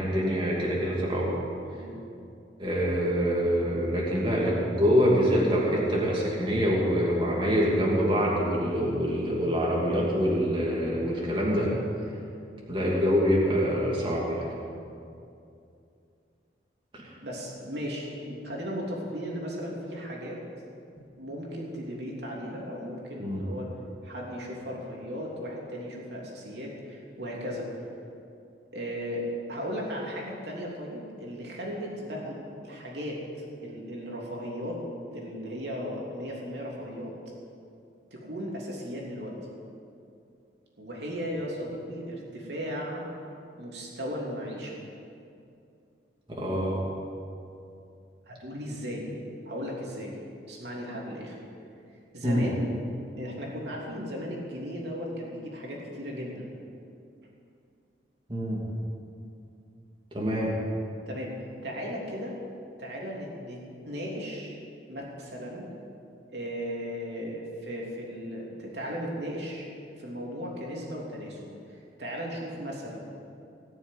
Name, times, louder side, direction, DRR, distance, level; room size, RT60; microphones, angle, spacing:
voice 1, 0.0-1.3 2.6-11.7 12.7-14.4 16.9-17.1 23.2-23.4 46.3-46.8 52.2-52.4 58.3-58.6 60.1-60.5, equal, 30° right, -5 dB, 2.7 m, -25 dB
voice 2, 1.7-2.0 4.4-4.6 14.0-14.3 17.2-20.4 21.2-23.7 24.0-27.7 28.7-34.8 35.1-37.1 38.1-39.3 40.8-43.1 43.6-44.8 48.3-49.1 49.4-50.1 50.5-51.4 52.1-52.7 53.2-56.5 61.1-61.4 61.6-62.3 62.8-64.6 64.9-65.7 66.3-69.7 70.0-73.0, equal, 70° right, -2 dB, 3.2 m, -36 dB
18.5 x 7.1 x 9.3 m, 2.5 s
head